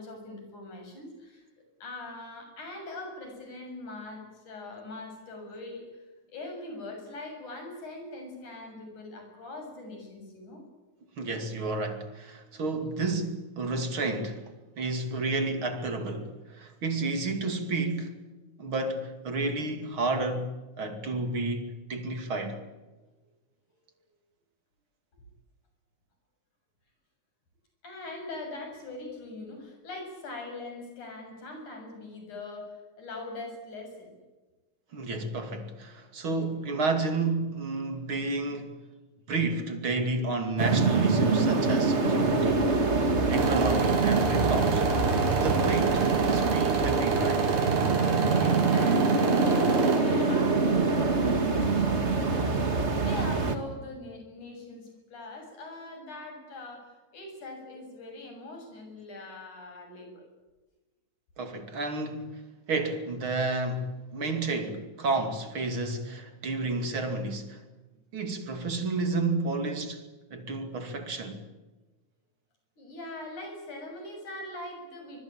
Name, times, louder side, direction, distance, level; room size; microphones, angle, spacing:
voice 1, 0.0-1.4 1.8-10.6 27.8-34.1 48.1-60.2 72.8-75.2, left 2 dB, 85° left, 8.6 m, -42 dB
voice 2, 11.2-14.4 14.8-18.2 18.6-22.6 34.9-38.8 39.3-42.7 43.3-45.1 45.4-47.5 61.4-62.4 62.7-67.6 68.1-70.1 70.3-71.4, right 3 dB, 45° right, 3.2 m, -31 dB
sound 1, 40.6-53.6, right 3 dB, 25° right, 1.8 m, -25 dB
sound 2, 43.3-50.0, right 5 dB, 85° right, 4.7 m, -29 dB
24.5 x 22.5 x 8.8 m
omnidirectional pair, 3.4 m